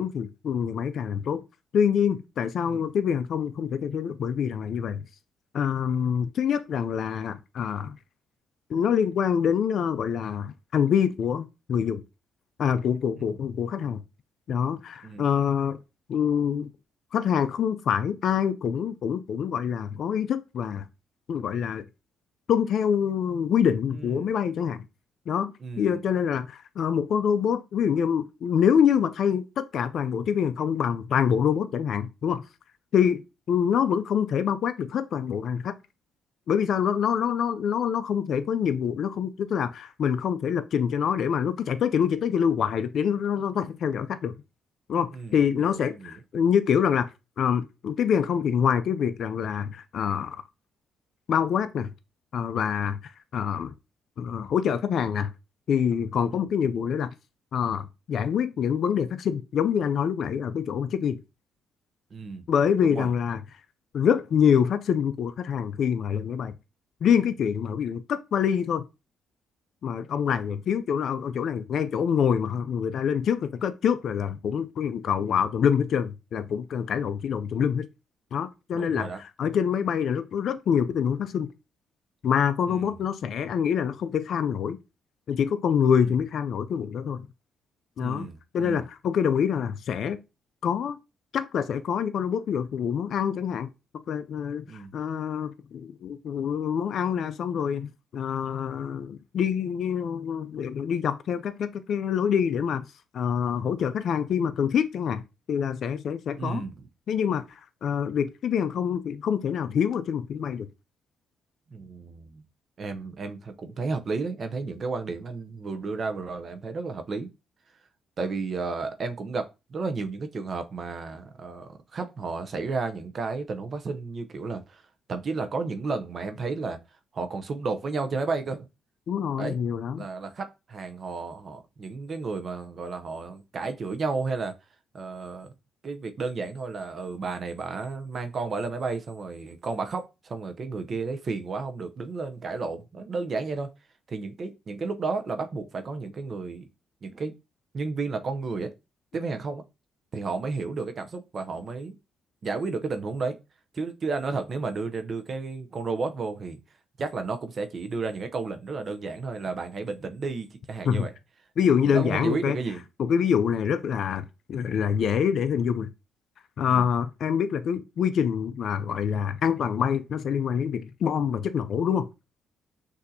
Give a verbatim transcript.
thì nhà máy càng làm tốt. Tuy nhiên tại sao tiếp viên hàng không không thể thay thế được? Bởi vì rằng là như vậy. À, thứ nhất rằng là à, nó liên quan đến uh, gọi là hành vi của người dùng, à, của, của của của khách hàng đó. Uh, um, khách hàng không phải ai cũng cũng cũng gọi là có ý thức và gọi là tuân theo quy định ừ. của máy bay chẳng hạn đó. ừ. Cho nên là uh, một con robot, ví dụ như nếu như mà thay tất cả toàn bộ tiếp viên hàng không bằng toàn bộ robot chẳng hạn, đúng không, thì nó vẫn không thể bao quát được hết toàn bộ hành khách. Bởi vì sao? Nó nó nó nó nó nó không thể có nhiệm vụ, nó không, tức là mình không thể lập trình cho nó để mà nó cứ chạy tới chạy lui chạy tới chạy lui hoài được để nó nó, nó sẽ theo dõi khách được, đúng không? ừ. Thì nó sẽ như kiểu rằng là uh, tiếp viên hàng không thì ngoài cái việc rằng là uh, bao quát nè uh, và uh, uh, hỗ trợ khách hàng nè, thì còn có một cái nhiệm vụ nữa là uh, giải quyết những vấn đề phát sinh, giống như anh nói lúc nãy ở cái chỗ check-in. ừ. Bởi vì rằng là rất nhiều phát sinh của khách hàng khi mà lên máy bay. Riêng cái chuyện mà ví dụ cất vali thôi, mà ông này thiếu chỗ nào, chỗ này ngay chỗ ngồi mà người ta lên trước, người ta cất trước rồi là cũng có những cậu quạo tùm lum hết trơn, là cũng cãi lộn chỉ đồn tùm lum hết đó. Cho nên là ở trên máy bay là nó có rất nhiều cái tình huống phát sinh mà con robot nó sẽ, anh nghĩ là nó không thể kham nổi, chỉ có con người thì mới kham nổi cái vụ đó thôi đó. ừ. Cho nên là ok, đồng ý là, là sẽ có, chắc là sẽ có những con robot ví dụ phục vụ món ăn chẳng hạn, hoặc là uh, uh, món ăn là xong rồi uh, đi đi dọc theo các các các cái lối đi để mà uh, hỗ trợ khách hàng khi mà cần thiết chẳng hạn, thì là sẽ sẽ sẽ có. ừ. Thế nhưng mà uh, việc tiếp viên hàng không thì không thể nào thiếu ở trên một chuyến bay được. ừ. Em em cũng thấy hợp lý đấy, em thấy những cái quan điểm anh vừa đưa ra vừa rồi là em thấy rất là hợp lý. Tại vì uh, em cũng gặp rất là nhiều những cái trường hợp mà uh, khách họ xảy ra những cái tình huống phát sinh như kiểu là, thậm chí là có những lần mà em thấy là họ còn xung đột với nhau trên máy bay cơ. Đúng rồi, đấy, nhiều lắm. Là, là khách hàng họ, họ những cái người mà gọi là họ cãi chửi nhau, hay là uh, cái việc đơn giản thôi là ừ bà này bả mang con bả lên máy bay xong rồi con bả khóc, xong rồi cái người kia thấy phiền quá không được đứng lên cãi lộn, đơn giản vậy thôi. Thì những cái những cái lúc đó là bắt buộc phải có những cái người, những cái nhân viên là con người ấy, tiếp viên hàng không ấy, thì họ mới hiểu được cái cảm xúc và họ mới giải quyết được cái tình huống đấy. Chứ chứ anh nói thật, nếu mà đưa đưa cái con robot vô thì chắc là nó cũng sẽ chỉ đưa ra những cái câu lệnh rất là đơn giản thôi, là bạn hãy bình tĩnh đi chẳng hạn như vậy. Ví dụ như đơn giản một cái, cái một cái ví dụ này rất là là dễ để hình dung này. À, em biết là cái quy trình mà gọi là an toàn bay nó sẽ liên quan đến việc bom và chất nổ, đúng không?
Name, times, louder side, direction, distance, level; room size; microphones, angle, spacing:
voice 1, 0.0-1.4 1.7-5.0 5.5-8.0 8.7-12.0 12.6-14.0 14.5-15.8 16.1-16.7 17.1-20.8 21.3-21.8 22.5-24.8 25.3-32.4 32.9-33.2 33.5-35.7 36.5-44.3 44.9-47.1 47.4-50.4 51.3-51.9 52.3-53.7 54.2-55.3 55.7-57.1 57.5-61.2 62.5-63.4 63.9-66.5 67.0-68.8 69.8-77.9 78.3-81.5 82.2-84.8 85.3-87.3 88.0-88.3 88.5-90.2 90.6-91.0 91.3-93.7 94.1-102.9 103.1-105.2 105.5-106.6 107.1-107.4 107.8-110.7 129.1-130.1 160.9-161.1 161.6-162.6 163.0-165.9 166.6-172.1, left 8 dB, 65° left, 0.4 m, -26 dB
voice 2, 23.9-24.3 25.6-26.0 45.1-46.2 56.3-56.5 62.1-62.4 62.9-63.1 78.7-79.2 82.7-82.9 86.0-86.1 88.0-88.8 94.6-94.9 106.4-106.7 111.7-112.4 112.8-117.3 118.2-124.8 125.1-126.8 127.1-128.7 129.4-129.6 130.0-134.5 134.9-135.5 135.8-143.7 144.1-146.7 147.0-147.3 147.7-148.7 149.1-149.6 150.1-151.9 152.4-153.4 153.7-156.6 157.0-161.1 161.8-162.8 166.7-166.9, right 4 dB, 45° right, 0.6 m, -32 dB
6.2 x 2.7 x 2.7 m
cardioid pair, 90°, 0 cm